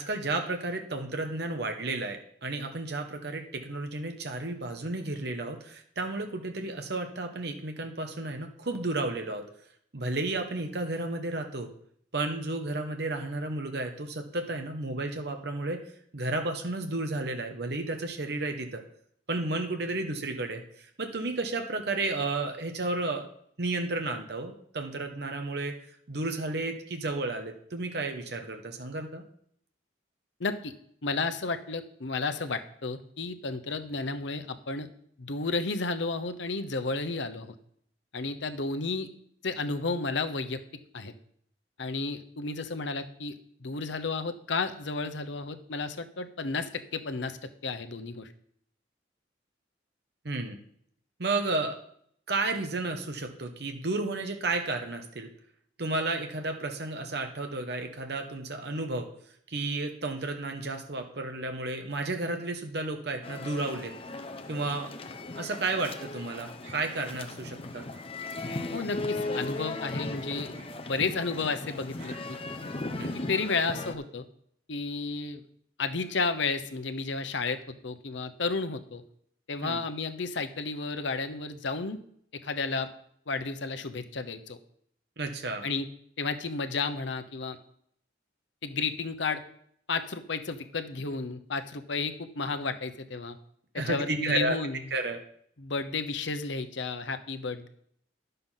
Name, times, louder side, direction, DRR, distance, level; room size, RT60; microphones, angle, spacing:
voice 1, 0.0-9.5 9.9-11.7 12.1-15.8 16.1-18.8 19.3-23.3 23.6-25.7 26.1-29.2 50.2-50.6 51.2-51.8 52.3-55.3 55.8-59.1 59.5-63.9 64.5-64.9 65.3-67.8 73.0-73.2 79.6-79.8 85.2-85.6 93.7-94.6 94.9-95.2, right 2 dB, 60° right, 5 dB, 1.0 m, -32 dB
voice 2, 30.4-30.7 31.0-34.9 35.2-37.5 38.1-39.1 39.4-40.6 40.9-41.1 41.8-48.3 68.7-70.5 70.8-72.4 73.1-74.3 74.7-75.4 75.8-79.0 79.5-82.0 82.4-82.9 83.3-84.6 85.6-85.9 86.2-87.6 88.6-89.4 89.9-93.4 93.7-94.8 95.6-97.7, left 4 dB, 75° left, 8 dB, 0.9 m, -32 dB
sound 1, 63.2-73.9, left 2 dB, 30° left, 0.7 m, -37 dB
Old metal pail, 66.3-67.3 67.6-71.0 72.0-72.2, right 1 dB, 90° right, 2.9 m, -53 dB
11.0 x 6.7 x 5.7 m, 0.66 s
head